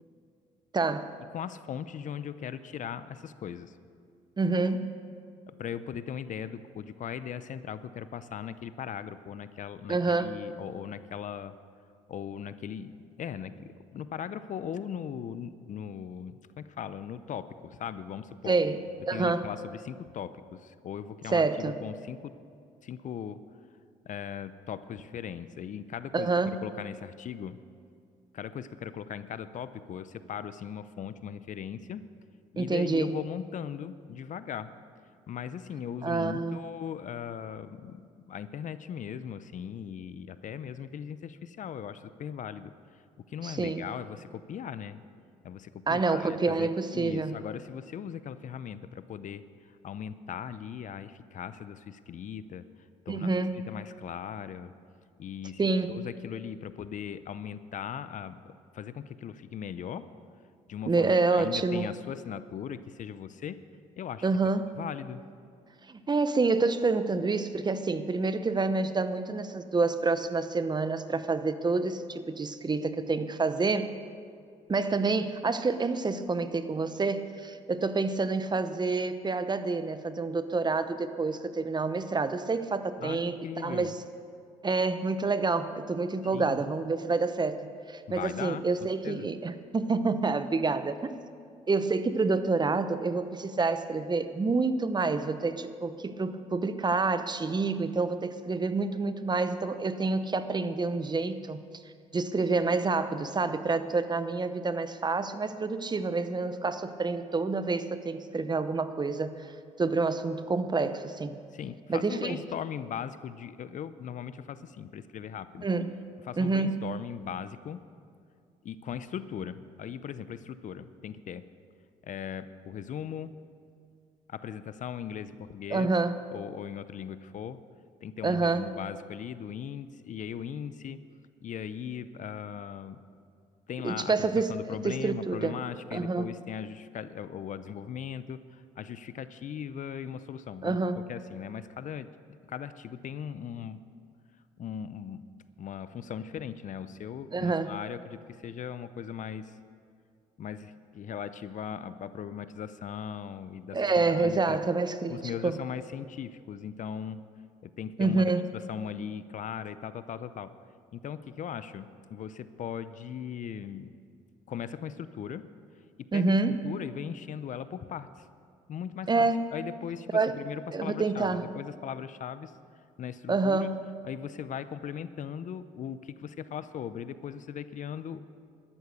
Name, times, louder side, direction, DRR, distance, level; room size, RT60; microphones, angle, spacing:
voice 1, 0.7-1.1 4.4-4.9 9.9-10.3 18.4-19.5 21.3-21.7 26.1-26.6 32.6-33.2 36.0-36.6 43.4-43.8 45.9-47.4 53.1-53.6 55.6-55.9 60.9-61.9 64.2-64.7 65.9-73.9 74.7-84.0 84.6-91.1 91.7-101.6 102.1-111.4 111.9-112.4 115.6-115.9 116.4-116.8 125.7-126.2 128.2-128.7 133.8-134.5 134.8-135.5 135.9-136.3 140.6-141.1 147.3-147.7 153.7-155.6 158.0-158.5 166.1-166.6 169.1-169.4 170.1-170.4 170.7-171.5 173.3-173.8, right 3 dB, 25° right, 11 dB, 0.9 m, -28 dB
voice 2, 1.3-3.8 5.5-11.5 12.1-12.9 13.2-18.6 19.1-22.3 22.8-23.4 24.1-26.3 26.6-27.6 28.3-32.0 32.5-34.7 35.3-45.0 45.4-52.6 53.1-53.3 53.5-54.7 55.2-60.1 60.7-63.6 64.0-64.3 64.7-65.2 83.0-83.9 86.3-86.6 88.1-88.7 89.0-89.3 111.5-115.7 116.2-117.8 118.6-121.4 122.0-123.3 124.3-125.9 126.3-127.6 128.0-131.0 131.4-133.0 133.7-142.1 142.5-143.8 144.6-145.2 145.6-149.6 150.4-154.6 155.1-157.2 157.6-160.5 160.9-163.9 164.5-165.4 166.0-166.4 166.6-168.3 168.7-172.5 173.0-173.7 174.0-178.2, left 8 dB, 55° left, 14 dB, 0.6 m, -39 dB
13.0 x 11.5 x 6.7 m, 2.2 s
supercardioid pair, 65°, 16 cm